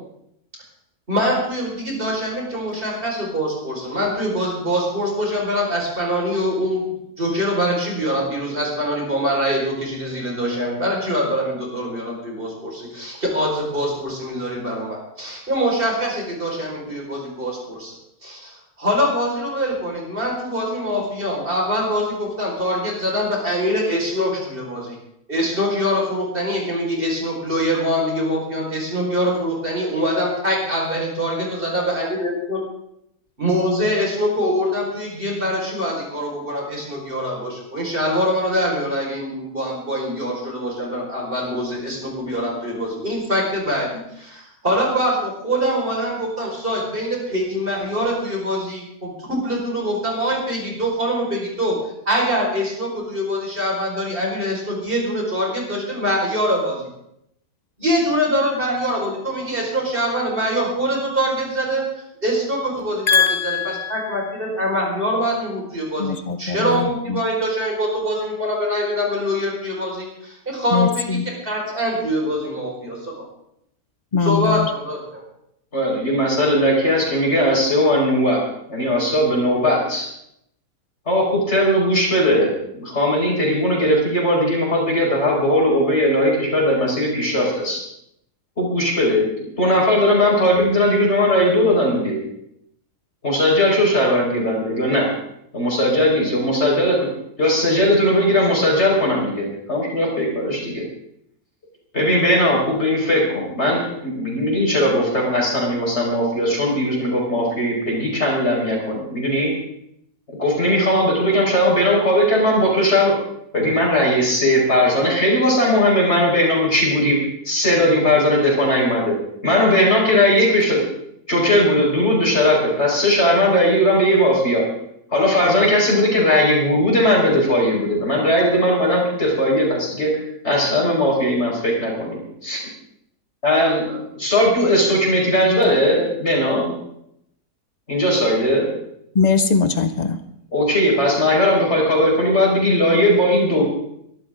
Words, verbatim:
من توی دیگه داشتم که مشخص بازپرسه، من توی باز بازپرس باشم برم اسپنانی و اون جوکر رو برای چی بیارم؟ دیروز اسپنانی با من رأی دو کشیده زیر داشتم، برای چی باید برم این دوتا رو بیارم توی بازپرسی که آدرس بازپرسی میذارید برای من؟ یه مشخصه که داشتم توی بازی بازپرسه. حالا بازی رو ول کنید، من تو بازی مافیام. اول بازی گفتم تارگت زدم به امیر اسنوک توی بازی. اسنوک یار فروختنیه که میگی اسنوک لویر با هم دیگه مافیان. اسنوک یار فروختنی، اومدم تک اولین تارگت رو زدم به امیر اسنوک، موضع اسنوک رو آوردم توی گل. برای چی باید این کارو بکنم؟ اسنوک یارم باشه و این شلوار منو در میاره اگه این با هم با این یار شده باشم برم اول موضع اسنوک رو بیارم توی بازی. این فکت بعدی. حالا فرض خودم اومدم گفتم سایت بین پیگی مهیار توی بازی، خب توپلتون رو گفتم آقای پیگی تو خانم پیگی تو اگر اسنوک رو توی بازی شهروند داری، امیر اسنوک یه دونه تارگت داشته مهیار بازی، یه دونه داره مهیار بازی، تو میگی اسنوک شهروند، مهیار خودتو تارگت زده، اسنوک رو تو بازی تارگت زده، پس تک مسیرت مهیار باید میبود توی بازی. چرا میگی باید داشتن با تو بازی میکنم به رای بدم به لویر توی بازی؟ این خانم پیگی که قطعا توی بازی مافیاست. صحبت شد یه مسئله لکی هست که میگه اسه و نوبت، یعنی آسا به نوبت. آقا خوب ترم گوش بده. خامنه‌ای تلفن رو گرفته یه بار دیگه میخواد بگه به حول و قوه الهی کشور در مسیر پیشرفت است. خوب گوش بده. دو نفر دارن من تارگت میزنن، دیگه به من رای دو دادن دیگه. مسجل شو شهروندی بنده یا نه؟ مسجل نیست. یا مسجل یا سجلتون رو بگیرم مسجل کنم دیگه. تمام شد پیکارش دیگه. ببین بینا خوب به این فکر کن. من میدونی چرا گفتم اصلا میواسم مافیاست؟ چون دیروز میگفت مافیای پیگی کندم نکن. میدونی؟ گفت نمیخوام به تو بگم شما بینامو کاور کرد، من با تو شب. ببین من رأی سه فرزانه خیلی واسم مهمه. من و بهنام چی بودیم؟ سه دادیم فرزانه دفاع نیومده. من و بهنام که رأی یک بشه جوکر بوده، درود به شرفه. پس سه شهروند رأی دادن به یه مافیا. حالا فرزانه کسی بوده که رأی ورود من به دفاعیه بوده. من رأی دادم، من اومدم تو دفاعیه. پس دیگه اصلا به مافیایی من فکر نکنیم. سال تو استوک مهدی رنجبره بنا اینجا سایده. مرسی متشکرم. اوکی، پس مهیار رو بخوای کاور کنی باید بگی لایه با این دو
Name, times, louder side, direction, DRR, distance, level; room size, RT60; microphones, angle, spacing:
voice 1, 1.1-18.0 18.2-25.0 25.3-32.6 33.4-51.8 52.1-56.8 57.8-61.9 62.2-73.2 74.2-75.2, equal, 30° right, -2 dB, 5.4 m, -24 dB
voice 2, 63.1-64.3 66.0-67.2 70.7-71.2 74.1-74.7 139.1-140.2, left 5 dB, 80° left, 10 dB, 0.3 m, -21 dB
voice 3, 75.7-78.4 78.7-80.0 81.1-87.8 88.6-92.2 93.2-95.1 95.5-97.1 97.4-100.8 101.9-109.5 110.4-113.2 113.5-117.2 117.4-120.8 121.3-124.7 125.1-132.6 133.4-136.7 137.9-138.7 140.5-143.6, equal, 40° left, -2 dB, 5.5 m, -18 dB
23.0 x 13.0 x 3.8 m, 0.76 s
omnidirectional pair, 1.8 m